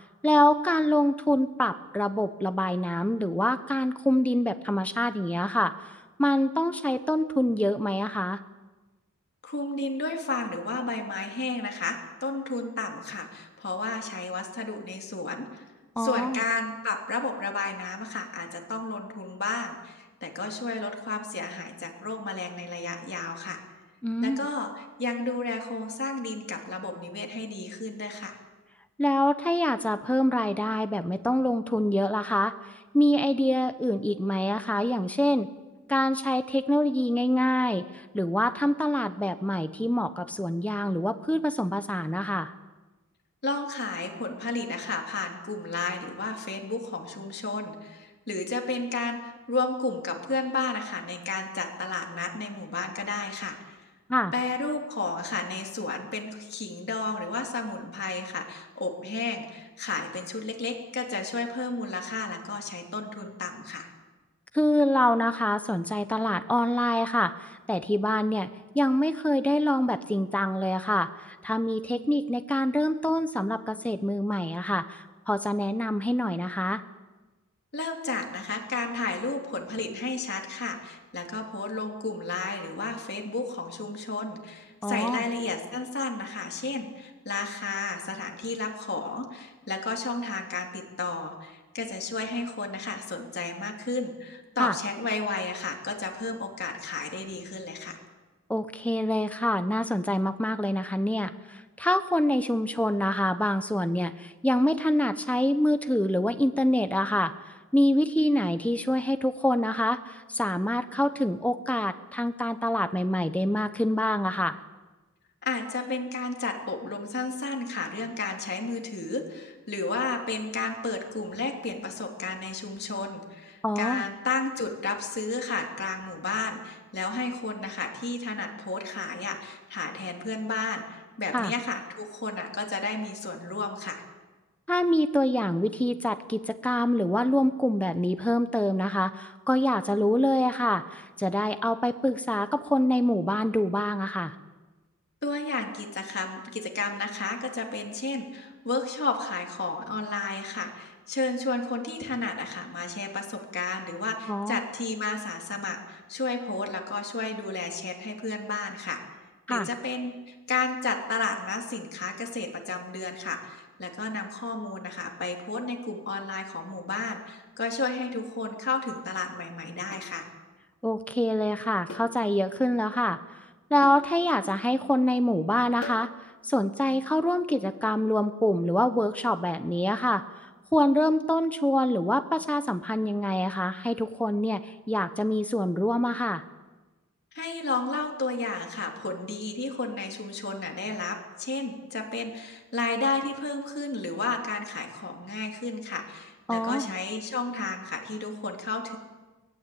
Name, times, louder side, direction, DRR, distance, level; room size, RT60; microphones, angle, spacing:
voice 1, 0.2-5.7 6.2-8.4 16.0-16.4 24.0-24.5 29.0-35.5 35.9-42.5 54.1-54.3 64.5-68.5 68.7-76.8 84.8-85.2 94.6-94.7 98.5-114.6 123.6-124.0 131.3-131.5 134.7-144.3 154.3-154.6 159.5-159.7 170.8-173.2 173.7-176.1 176.4-180.2 180.7-186.4 196.5-196.9, left 1 dB, 5° left, 10 dB, 0.9 m, -26 dB
voice 2, 9.4-15.6 16.0-23.6 24.2-28.4 43.4-53.8 54.3-63.9 77.7-98.0 115.4-134.0 145.2-159.0 159.5-170.2 187.3-199.0, left 3 dB, 50° left, 3 dB, 3.2 m, -32 dB
sound 1, 167.9-168.2 169.9-170.2 171.9-172.2 172.5-172.6 173.8-174.1 175.8-176.1, left 3 dB, 85° left, 2.3 m, -39 dB
23.5 x 18.5 x 8.6 m, 1.2 s
head